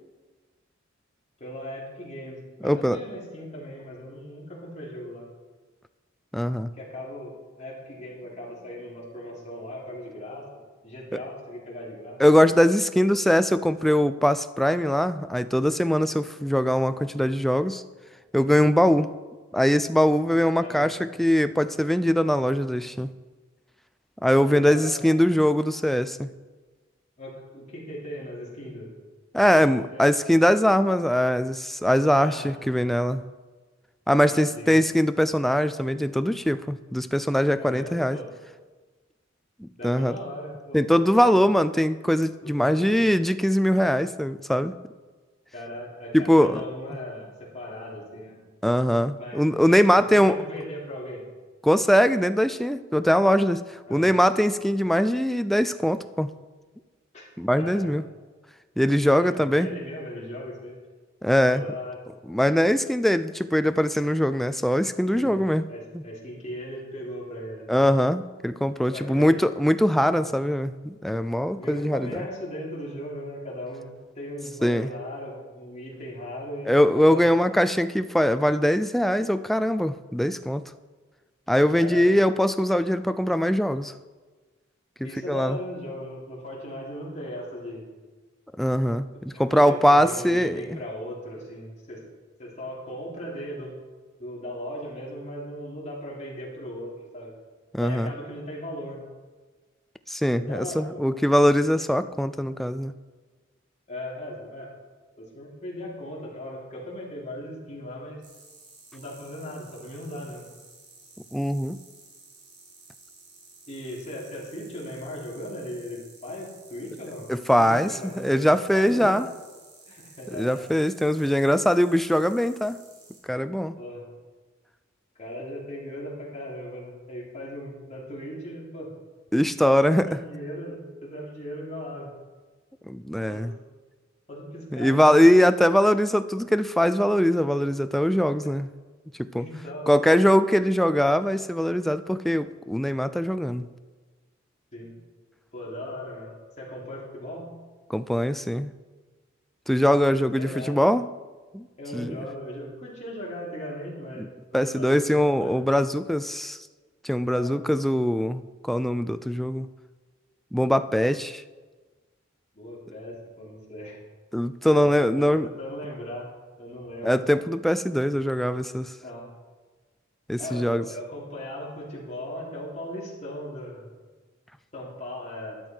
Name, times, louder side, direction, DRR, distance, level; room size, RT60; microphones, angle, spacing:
voice 1, 1.4-5.3 6.7-10.4 10.8-12.2 20.3-20.9 24.4-25.0 27.2-28.9 29.6-30.2 32.1-32.5 34.2-34.7 37.6-38.3 39.8-41.4 42.4-43.1 45.5-48.4 49.2-49.4 49.9-51.3 53.9-54.1 55.9-56.0 57.1-57.3 57.6-57.9 59.2-60.8 61.4-62.0 65.1-65.3 65.7-67.7 68.9-69.4 70.2-70.3 71.6-77.3 81.7-82.1 85.0-87.9 89.3-92.0 92.4-93.7 94.2-97.3 97.8-99.0 100.3-101.0 103.9-104.7 105.2-108.2 108.9-110.5 113.7-117.3 117.5-119.2 119.9-120.6 123.8-124.0 125.2-128.9 129.7-132.1 133.3-133.4 134.3-135.2 138.4-138.5 139.4-140.0 144.7-144.9 145.5-147.5 150.0-150.8 151.8-155.5 157.3-157.5 162.5-164.0 164.6-166.3 166.6-167.2 168.1-168.2 169.0-169.3 170.4-173.9 174.7-175.6, left 1 dB, 35° left, -4 dB, 3.2 m, -38 dB
voice 2, 2.6-3.0 6.3-6.7 11.1-11.2 12.2-17.8 18.3-19.1 19.5-23.1 24.2-26.3 29.3-33.2 34.1-38.2 39.6-40.2 40.7-44.7 46.1-46.6 48.6-50.4 51.6-56.3 57.4-58.0 58.8-59.7 61.2-61.6 62.3-65.7 65.9-66.0 67.7-72.3 74.6-74.9 76.7-80.6 81.5-83.9 85.0-85.6 88.6-90.8 97.7-98.1 100.1-102.9 111.3-111.8 117.3-117.9 118.2-119.3 120.3-122.8 123.3-123.8 129.3-130.2 132.9-133.5 134.7-138.7 139.2-139.4 139.9-143.7 147.9-148.7 149.7-151.1 151.5-151.7 151.9-152.1 154.5-156.6 157.0-159.7 160.5-161.4 164.3-165.5 167.0-168.9 170.3-170.8, equal, ahead, 11 dB, 0.4 m, -22 dB
sound 1, 108.2-123.2, right 3 dB, 60° right, 3.4 m, -53 dB
12.5 x 10.0 x 4.5 m, 1.3 s
head